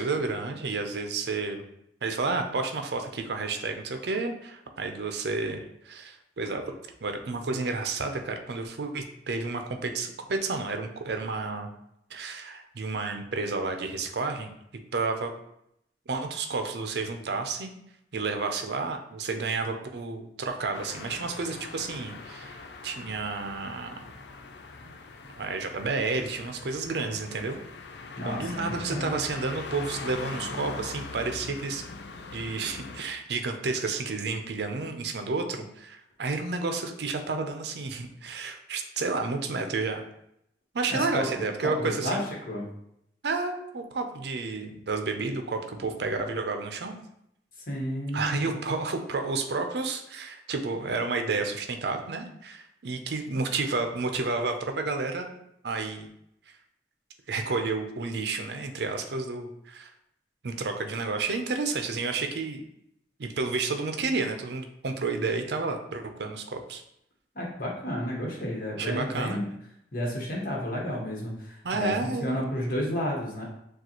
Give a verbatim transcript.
coisa grande, e às vezes você. Aí eles falam, ah, posta uma foto aqui com a hashtag não sei o quê. Aí você. Coisa. Agora, uma coisa engraçada, cara, quando eu fui, teve uma competição. Competição não, era, um, era uma. De uma empresa lá de reciclagem, e para quantos copos você juntasse e levasse lá, você ganhava por trocado, assim. Mas tinha umas coisas tipo assim. Tinha. A J B L, tinha umas coisas grandes, entendeu? Então, do Nossa, nada muito você tava assim andando, o povo se levando uns copos assim, parecia aqueles de gigantesco assim, que eles iam empilhar um em cima do outro. Aí era um negócio que já tava dando assim, sei lá, muitos metros já. Mas achei Mas legal essa ideia, co- porque é uma copo de coisa assim. plástico? Ah, o copo de, das bebidas, o copo que o povo pegava e jogava no chão. Aí Sim. o, pró- o pró- os próprios, tipo, era uma ideia sustentável, né? E que motiva, motivava a própria galera aí recolher o, o lixo, né? Entre aspas, do, em troca de um negócio. Achei interessante, assim, eu achei que. E pelo visto todo mundo queria, né? Todo mundo comprou a ideia e tava lá trocando os copos. Ah, que bacana, gostei. É Achei bem, bacana. bem, e é sustentável, legal mesmo. Ah, É, é? funciona para os dois lados, né?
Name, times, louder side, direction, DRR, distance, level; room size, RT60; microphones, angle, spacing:
voice 1, 0.0-1.6 2.0-6.6 7.0-11.7 12.1-14.5 14.9-15.3 16.1-17.7 18.1-24.1 25.4-27.6 28.2-31.9 32.3-40.0 40.7-42.2 43.2-46.9 48.1-55.3 55.6-56.1 56.5-56.6 57.3-59.9 60.4-62.6 63.2-66.8 68.8-69.5 71.6-72.4, right 3 dB, 65° right, 5 dB, 0.5 m, -31 dB
sound 1, 20.7-33.0, left 3 dB, 65° left, 0.4 m, -41 dB
voice 2, 28.2-29.1 40.9-42.2 42.5-42.7 47.7-48.5 67.3-69.5 69.9-73.4, equal, 50° left, -3 dB, 1.2 m, -31 dB
6.4 x 2.4 x 3.0 m, 0.77 s
head